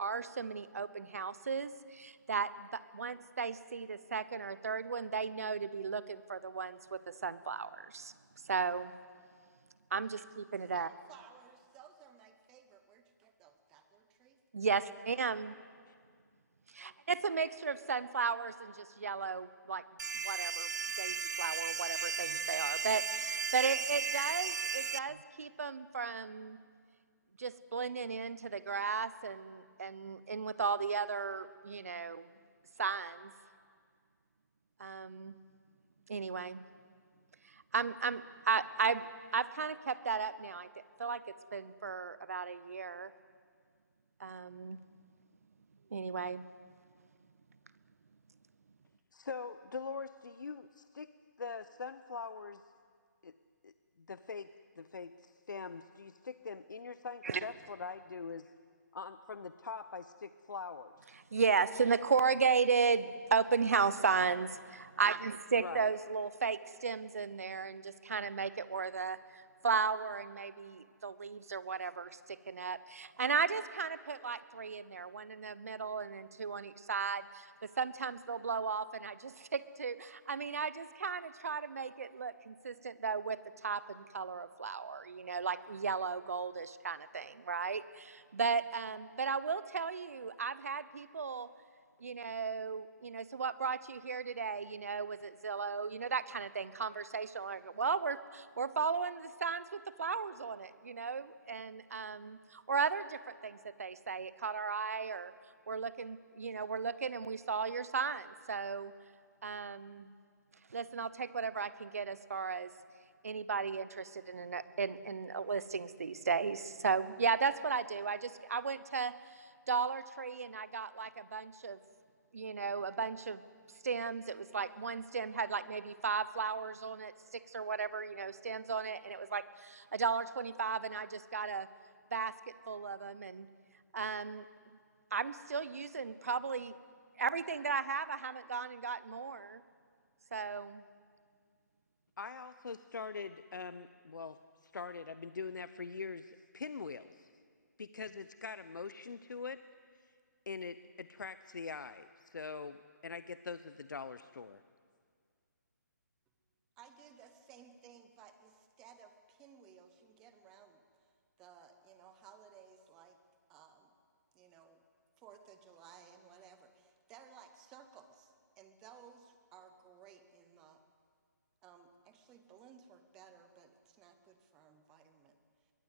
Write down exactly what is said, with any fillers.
are so many open houses that once they see the second or third one, they know to be looking for the ones with the sunflowers. So I'm just keeping it up. Sunflowers, those are my favorite. Where'd you get those? Dollar Tree? Yes, ma'am. It's a mixture of sunflowers and just yellow, like whatever, daisy flower, whatever things they are. But but it, it does it does keep them from just blending into the grass and, and, and with all the other, you know, signs. Um, anyway, I'm, I'm, I, I've, I've kind of kept that up now. I feel like it's been for about a year. Um, anyway. So, Dolores, do you stick the sunflowers, the fake, the fake stems, do you stick them in your sign? Because that's what I do is on, from the top, I stick flowers. Yes, in the corrugated open house signs, I can stick right. those little fake stems in there and just kind of make it where the flower and maybe the leaves or whatever are sticking up. And I just kind of put like three in there, one in the middle and then two on each side. But sometimes they'll blow off and I just stick two. I mean, I just kind of try to make it look consistent though with the top and color of flower, you know, like yellow, goldish kind of thing, right? But um, but I will tell you, I've had people, you know, you know, so what brought you here today? You know, was it Zillow? You know, that kind of thing, conversational. Well, we're we're following the signs with the flowers on it, you know, and um, or other different things that they say. It caught our eye, or we're looking, you know, we're looking and we saw your signs. So, um, listen, I'll take whatever I can get as far as anybody interested in in, in listings these days. So, yeah, that's what I do. I just I went to Dollar Tree and I got like a bunch of, you know, a bunch of stems. It was like one stem had like maybe five flowers on it, sticks or whatever, you know, stems on it, and it was like a dollar twenty-five, and I just got a basket full of them. And um, I'm still using probably everything that I have. I haven't gone and gotten more. So I also started, um, well, started, I've been doing that for years, pinwheels. Because it's got a motion to it, and it attracts the eye. So, and I get those at the dollar store. I do the same thing, but instead of pinwheels, you can get around the, you know, holidays like, um, you know, Fourth of July and whatever. They're like circles, and those are great in the. Um, actually, balloons work better, but it's not good for our environment.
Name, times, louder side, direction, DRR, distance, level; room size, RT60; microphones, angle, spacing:
voice 1, 0.0-8.1 8.4-8.9 9.9-10.9 14.5-15.6 16.7-19.8 20.2-20.7 21.0-26.6 27.4-32.3 32.8-33.3 34.8-35.3 36.1-36.6 37.5-40.7 41.0-41.2 41.5-43.1 44.2-44.8 45.9-46.4 57.2-57.4 61.3-91.5 92.0-105.3 105.7-108.9 109.4-110.1 110.7-112.7 113.2-121.8 122.3-123.4 123.8-131.7 132.1-132.3 132.7-133.5 133.9-134.5 135.1-136.7 137.2-139.6 140.3-140.8, right 5 dB, 50° right, 16 dB, 0.9 m, -35 dB
voice 2, 10.7-14.4 16.8-17.0 156.8-163.2 163.5-163.9 164.3-164.8 165.2-170.8 171.6-175.4, right 8 dB, 5° right, 8 dB, 0.6 m, -58 dB
sound 1, 20.0-25.0, right 5 dB, 70° right, 0.6 m, -35 dB
voice 3, 49.1-52.6 53.2-53.3 53.6-53.7 54.0-58.5 58.9-61.0 65.6-65.9 142.2-147.3 147.8-149.7 150.5-154.6, left 5 dB, 80° left, 13 dB, 0.9 m, -43 dB
26.0 x 22.0 x 8.2 m, 2.1 s
hypercardioid pair, 180°, 10 cm